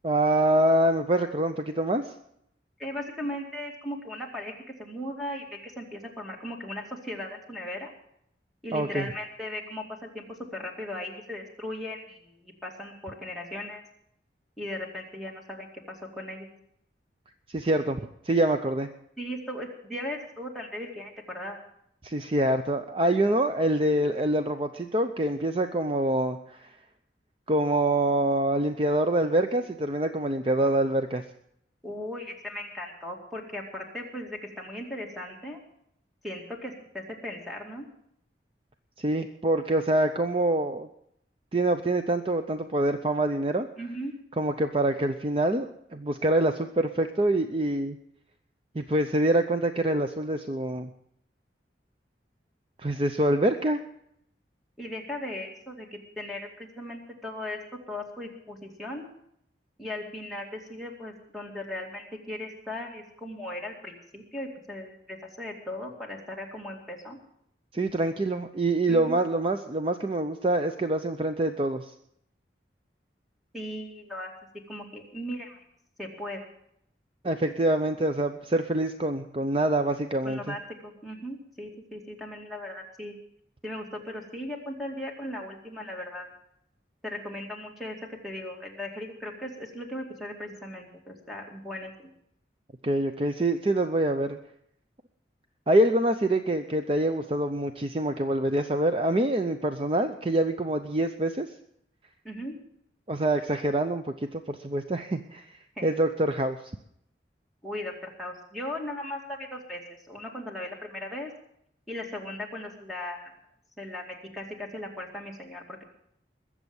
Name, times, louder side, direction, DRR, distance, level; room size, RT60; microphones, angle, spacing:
voice 1, 0.0-2.1 8.7-9.1 17.5-18.0 18.2-18.9 22.0-26.7 27.5-31.2 39.0-40.9 41.5-43.7 44.4-48.0 48.7-50.9 52.8-53.8 67.7-71.9 77.2-80.5 92.8-94.4 95.7-101.5 103.1-106.6, right 1 dB, 30° right, 8 dB, 0.6 m, -25 dB
voice 2, 2.8-4.5 4.8-7.9 8.6-10.2 10.5-13.8 14.6-16.5 19.2-21.6 31.8-35.6 36.2-37.9 43.8-44.1 54.8-57.6 57.9-59.1 59.8-67.2 68.9-69.2 73.5-74.3 74.7-75.6 76.0-76.4 80.2-83.1 83.6-86.3 87.0-92.1 102.2-102.6 105.8-105.9 107.6-111.3 111.9-113.2 113.8-115.8, left 1 dB, ahead, 0 dB, 2.3 m, -37 dB
21.5 x 7.5 x 7.1 m, 0.73 s
head